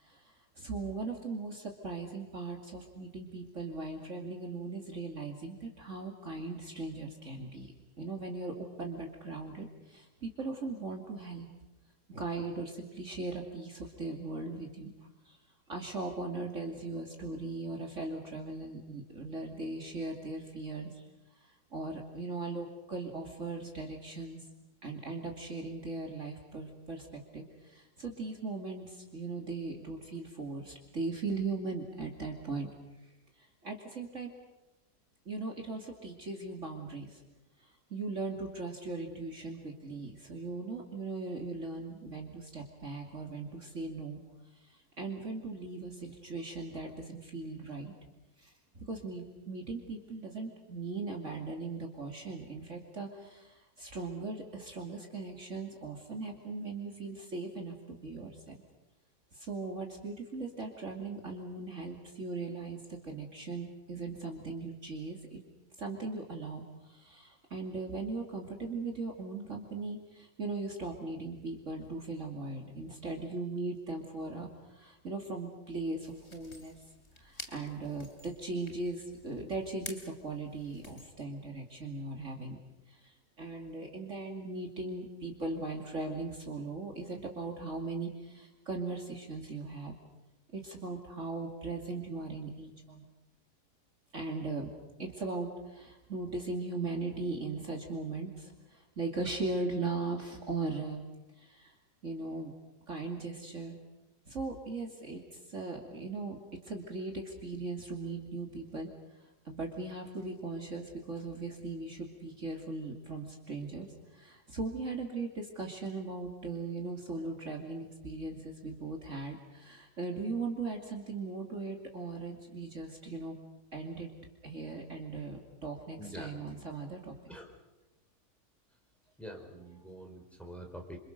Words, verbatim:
So, one of the most surprising parts of meeting people while traveling alone is realizing that how kind strangers can be. You know, when you're open but crowded, people often want to help, guide, or simply share a piece of their world with you. A shop owner tells you a story, or a fellow traveler they share their fears, or you know, a local offers directions and end up sharing their life per- perspective. So these moments, you know, they don't feel forced, they feel human at that point. At the same time, you know, it also teaches you boundaries. You learn to trust your intuition quickly, so you know, you know you, you learn when to step back or when to say no, and when to leave a situation that doesn't feel right. Because me- meeting people doesn't mean abandoning the caution. In fact, the stronger strongest connections often happen when you feel safe enough to be yourself. So what's beautiful is that traveling alone helps you realize the connection isn't something you chase, it's something you allow. And uh, when you're comfortable with your own company, you know, you stop needing people to fill a void. Instead, you meet them for a, you know, from a place of wholeness. And uh, that changes uh, that changes the quality of the interaction you are having. And uh, in the end, meeting people while traveling solo isn't about how many conversations you have, it's about how present you are in each one. And uh, it's about noticing humanity in such moments, like a shared laugh or uh, you know, kind gesture. So yes, it's uh, you know, it's a great experience to meet new people, uh, but we have to be conscious because obviously we should be careful from strangers. So we had a great discussion about uh, you know, solo traveling experiences we both had. Uh, do you want to add something more to it, or uh, we just, you know, end it here and uh, talk next Yeah, time on some other topic? yeah, we'll go on with some other topic.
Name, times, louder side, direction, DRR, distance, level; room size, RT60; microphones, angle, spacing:
voice 1, 0.0-11.5 12.1-14.9 15.2-15.4 15.7-21.1 21.4-24.4 24.8-27.1 27.3-32.7 33.4-34.3 35.3-37.2 37.6-44.2 44.6-47.9 48.4-58.6 59.3-65.4 65.8-76.8 77.2-82.6 82.9-89.9 90.5-93.1 94.1-94.7 95.0-101.0 101.4-101.7 102.0-102.5 102.9-103.7 104.3-108.9 109.1-113.9 114.1-123.4 123.7-124.1 124.4-127.1, right 3 dB, 45° right, 1 dB, 2.9 m, -39 dB
sound 1, 76.0-81.1, left 2 dB, 40° left, 3.3 m, -50 dB
voice 2, 126.0-126.3 127.3-127.5 129.2-131.0, right 1 dB, ahead, 1 dB, 5.0 m, -46 dB
29.5 x 27.0 x 6.6 m, 0.99 s
omnidirectional pair, 1.7 m